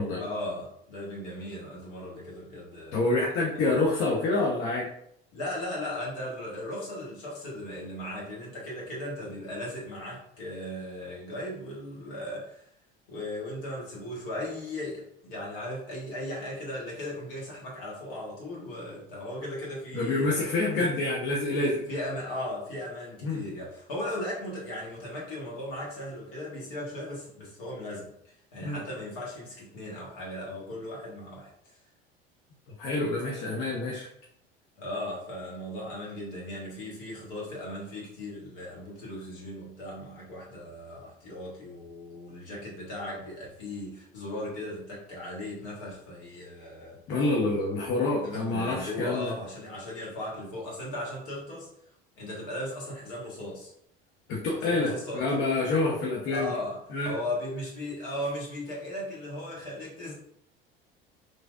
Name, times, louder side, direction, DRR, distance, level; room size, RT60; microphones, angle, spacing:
voice 1, 0.2-3.2 5.3-12.7 13.1-20.4 20.8-20.9 21.6-28.1 28.5-31.7 34.8-47.0 48.2-51.7 52.2-53.7 54.5-55.4 56.3-56.8 57.0-60.1, left 1 dB, 70° left, -4 dB, 1.4 m, -37 dB
voice 2, 2.9-4.9 19.9-21.8 23.2-23.4 28.6-28.8 32.8-34.1 47.1-49.3 54.3-56.6 56.9-57.1, left 2 dB, 45° left, -3 dB, 0.7 m, -27 dB
3.1 x 2.6 x 2.4 m, 0.72 s
figure-of-eight pair, 70°, 30 cm